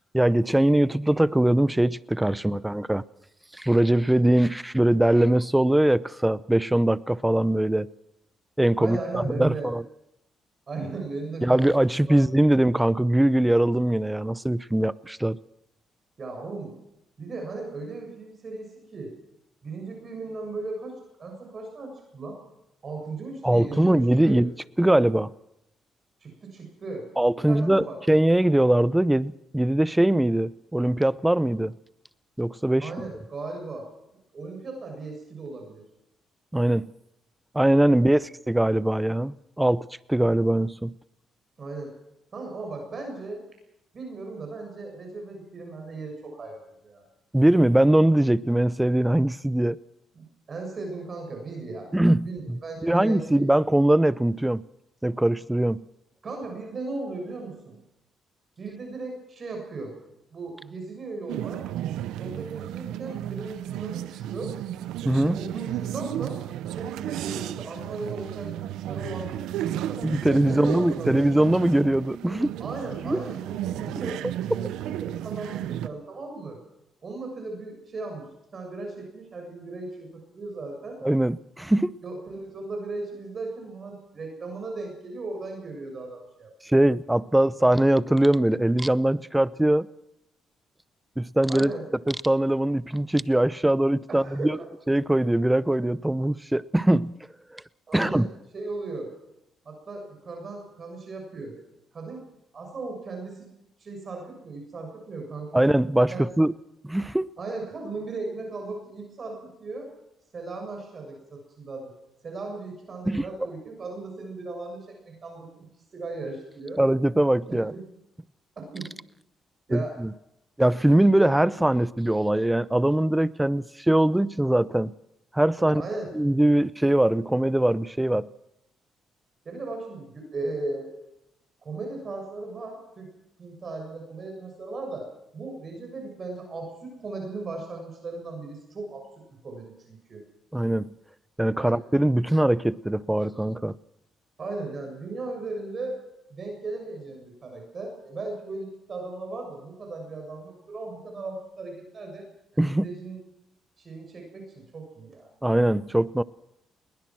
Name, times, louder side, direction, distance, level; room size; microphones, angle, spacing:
voice 1, 0.1-3.0 3.6-7.9 8.6-9.8 11.4-15.4 23.4-24.5 24.8-25.3 27.2-31.8 32.4-32.9 36.5-36.9 37.5-40.9 47.3-49.8 51.9-54.6 55.0-55.8 65.0-65.4 70.0-72.5 73.0-73.2 81.0-82.0 86.6-89.9 91.2-91.7 92.1-94.5 94.9-97.1 97.9-98.3 105.5-106.5 106.8-107.3 113.1-113.2 116.8-117.7 119.7-120.1 120.6-124.9 125.3-125.8 126.1-128.3 140.5-140.9 141.4-143.8 152.6-152.8 155.4-156.2, right 1 dB, 10° right, 0.7 m, -22 dB
voice 2, 8.8-9.7 10.7-11.6 12.1-12.2 16.2-16.8 17.2-19.1 19.6-22.4 22.8-24.0 24.3-24.4 26.2-27.0 27.5-28.0 32.8-33.9 34.3-35.8 37.8-38.2 41.6-41.9 42.3-43.4 43.9-47.1 50.1-52.0 52.2-53.5 56.2-57.8 58.6-59.9 60.3-61.6 62.2-64.5 65.3-66.4 66.7-70.1 70.4-71.3 72.6-74.2 74.4-76.6 77.0-81.0 82.0-86.8 87.6-87.7 91.5-91.8 94.1-94.7 97.9-98.3 98.5-99.1 99.7-101.6 101.9-102.2 102.5-103.5 103.8-105.7 106.1-106.2 107.4-109.9 110.3-111.9 112.2-116.8 117.5-117.8 118.6-118.9 119.7-119.9 125.6-126.1 129.5-130.9 131.6-133.1 133.4-135.1 135.3-140.2 141.6-141.8 144.4-145.9 146.3-152.3 152.5-153.2 153.8-155.3, right 3 dB, 45° right, 7.1 m, -37 dB
sound 1, 61.3-75.9, right 12 dB, 90° right, 0.8 m, -33 dB
21.0 x 20.0 x 6.2 m
cardioid pair, 90°, 0 cm